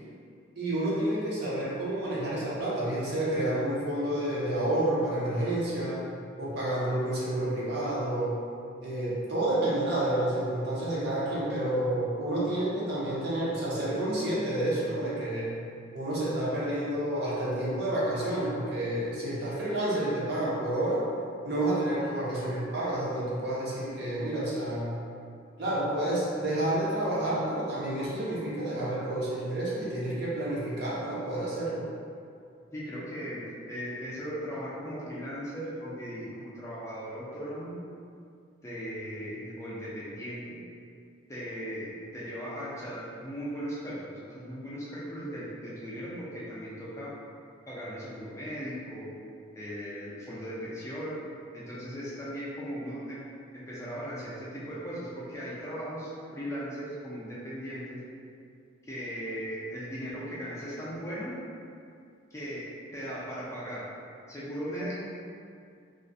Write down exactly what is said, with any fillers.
Y uno tiene que saber cómo manejar esa plata, bien sea creando un fondo de, de ahorro para emergencia o pagando algún seguro privado. Eh, todo dependerá de las circunstancias de cada quien, pero uno tiene que también tener, o sea, ser consciente de eso, ¿no? De que uno se está perdiendo hasta el tiempo de vacaciones, porque si estás freelancer y te pagan por hora, no vas a tener unas vacaciones pagas donde tú puedas decir que, mira, o sea, claro, puedes dejar de trabajar, pero también eso significa dejar de producir ingresos y tienes que planificar para poder hacerlo. Sí, creo que eh, eso de trabajar como freelancer o, y como trabajador autónomo te, inde- o independiente te, te lleva a echar muy buenos cálculos, a hacer muy buenos cálculos de, de tu dinero porque también toca pagarle seguro médico, eh, fondo de pensión. Entonces es también como uno em- empezar a balancear ese tipo de cosas porque hay trabajos freelancers como independientes que el dinero que ganas es tan bueno que te da para pagar seguro médico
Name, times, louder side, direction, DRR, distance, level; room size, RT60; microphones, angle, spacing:
voice 1, 0.6-6.1 6.4-8.4 8.8-15.6 15.9-21.0 21.4-25.0 25.6-31.8, right 1 dB, 60° right, -8 dB, 0.6 m, -29 dB
voice 2, 32.7-37.8 38.6-40.6 41.3-47.1 47.7-49.1 49.5-51.2 51.5-53.2 53.5-58.0 58.8-61.3 62.3-62.7 62.9-63.9 64.3-65.0, equal, 15° left, -8 dB, 0.3 m, -38 dB
2.3 x 2.1 x 2.5 m, 2.3 s
head